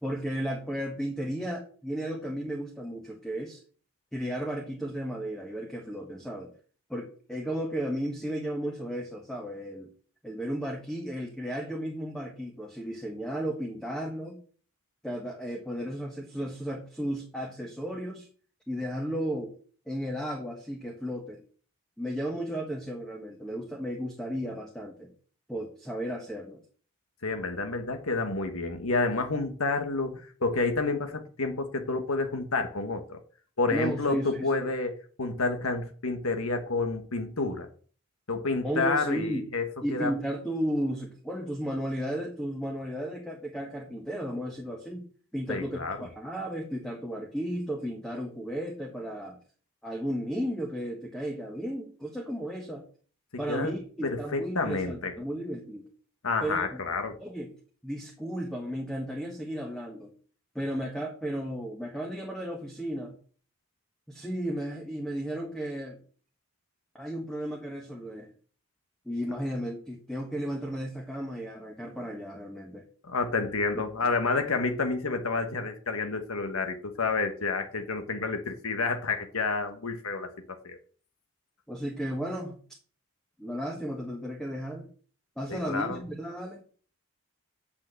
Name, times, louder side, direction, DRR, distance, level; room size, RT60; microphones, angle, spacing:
voice 1, 0.0-3.6 4.1-6.5 6.9-9.9 10.2-14.4 15.0-18.3 18.7-19.5 19.9-21.4 22.0-25.1 25.5-26.6 33.7-34.7 38.6-39.5 39.8-45.0 45.3-49.4 49.8-52.8 53.4-55.9 56.4-56.8 57.2-57.5 57.8-60.1 60.5-63.2 64.1-66.0 66.9-68.3 69.0-72.8 81.7-82.6 83.4-84.9 85.4-86.6, equal, ahead, 1 dB, 1.3 m, -34 dB
voice 2, 27.2-33.2 33.6-37.7 38.3-40.1 45.5-46.1 53.5-53.7 54.0-55.1 56.2-57.2 73.0-80.3 80.6-80.8 85.5-86.0, left 3 dB, 85° left, 6 dB, 1.4 m, -29 dB
8.6 x 5.9 x 7.8 m, 0.43 s
head